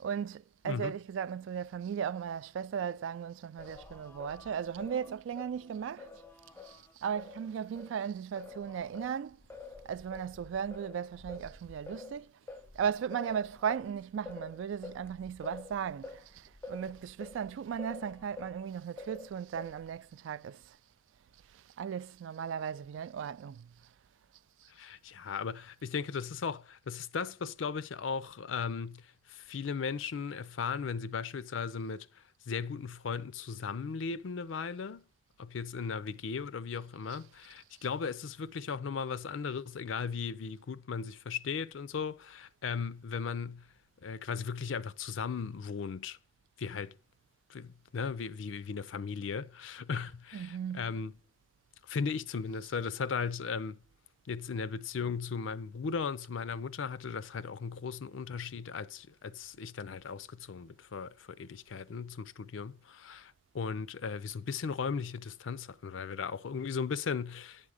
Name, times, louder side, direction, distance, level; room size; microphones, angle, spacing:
voice 1, 0.0-6.1 6.6-9.4 9.9-12.3 12.8-20.6 21.8-23.7 37.1-37.2 50.3-50.9, right 7 dB, 80° right, 0.3 m, -36 dB
Singing, 3.6-7.9 8.4-18.6 19.0-20.0, left 3 dB, 10° left, 0.3 m, -49 dB
voice 2, 24.7-32.1 32.5-35.0 35.4-43.7 44.0-46.2 46.6-46.9 47.5-51.2 51.9-53.8 54.3-67.7, left 5 dB, 85° left, 0.5 m, -37 dB
10.0 x 3.6 x 6.4 m
head